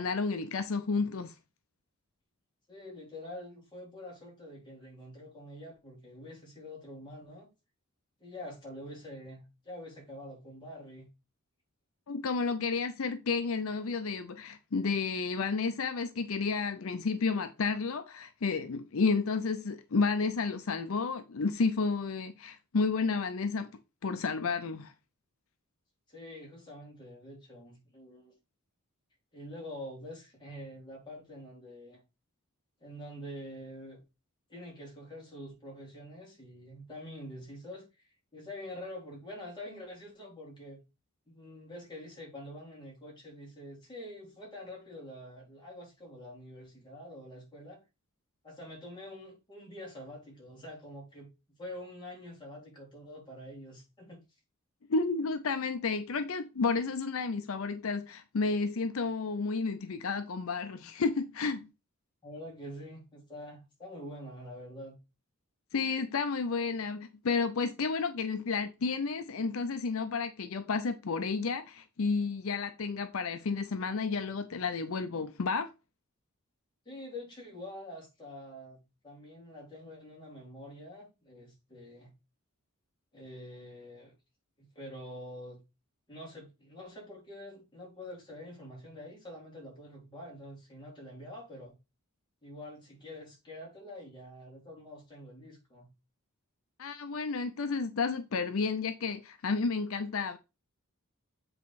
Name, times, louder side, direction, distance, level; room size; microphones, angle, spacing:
voice 1, 0.0-1.3 12.1-23.7 24.0-24.9 54.9-61.6 65.7-75.7 96.8-100.4, left 4 dB, 70° left, 0.6 m, -31 dB
voice 2, 2.7-7.5 8.2-11.1 26.1-28.3 29.3-32.0 32.8-34.0 34.5-37.8 38.3-40.8 41.3-47.8 48.4-51.3 51.6-54.2 62.2-65.0 76.9-82.1 83.1-84.1 84.6-85.6 86.1-91.7 92.4-95.9, left 1 dB, 20° left, 3.7 m, -46 dB
8.0 x 4.2 x 4.1 m
head